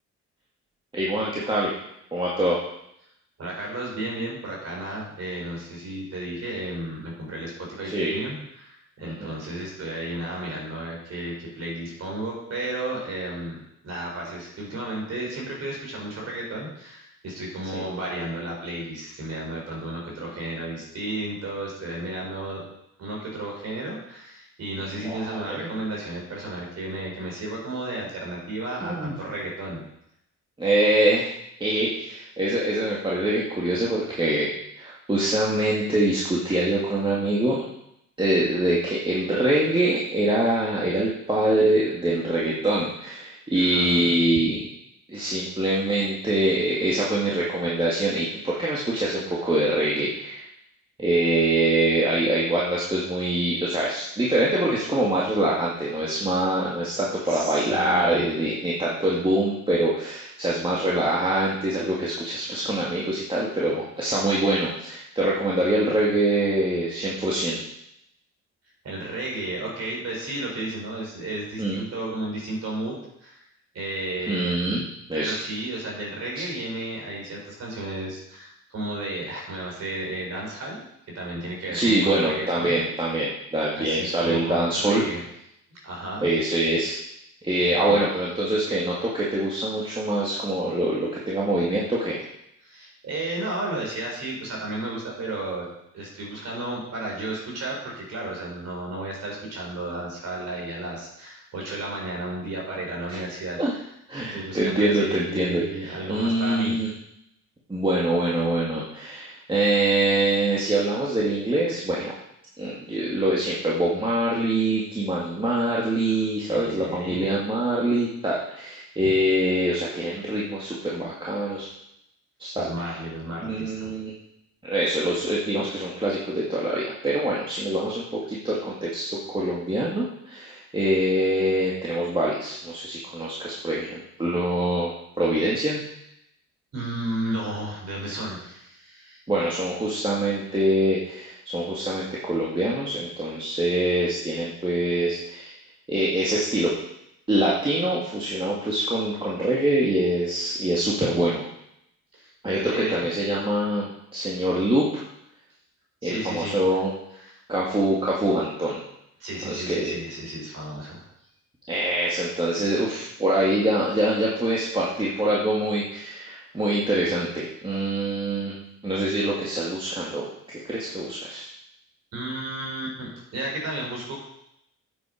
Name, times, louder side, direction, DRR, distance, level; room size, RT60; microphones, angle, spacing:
voice 1, 0.9-1.8 2.1-2.6 7.8-8.1 9.0-9.3 17.7-17.9 24.8-25.7 28.8-29.1 30.6-37.6 38.2-44.6 45.1-50.4 51.0-67.6 71.6-71.8 74.3-74.8 75.1-75.4 76.4-76.5 81.7-85.0 86.2-87.0 87.4-92.2 103.1-103.2 103.6-103.7 104.1-106.9 107.7-112.1 112.6-121.7 122.4-123.0 123.4-124.1 124.6-134.9 135.2-135.8 139.3-145.5 145.9-146.7 147.3-151.4 152.4-155.0 156.0-156.9 157.5-158.8 159.4-159.9 161.7-168.6 168.8-170.3 170.5-171.5, right 1 dB, 15° right, -6 dB, 2.1 m, -24 dB
voice 2, 3.4-22.6 23.0-29.8 43.6-44.1 57.2-58.4 68.8-73.5 73.7-74.9 75.2-80.8 81.1-82.8 83.8-85.2 85.8-86.3 87.6-88.0 92.6-95.7 95.9-103.6 104.3-106.8 116.4-117.3 122.6-123.9 136.7-139.2 152.1-152.3 152.7-153.1 156.0-156.6 159.2-161.0 172.1-174.2, right 1 dB, 55° right, -2 dB, 4.2 m, -33 dB
8.9 x 7.4 x 5.0 m, 0.77 s
cardioid pair, 90°, 30 cm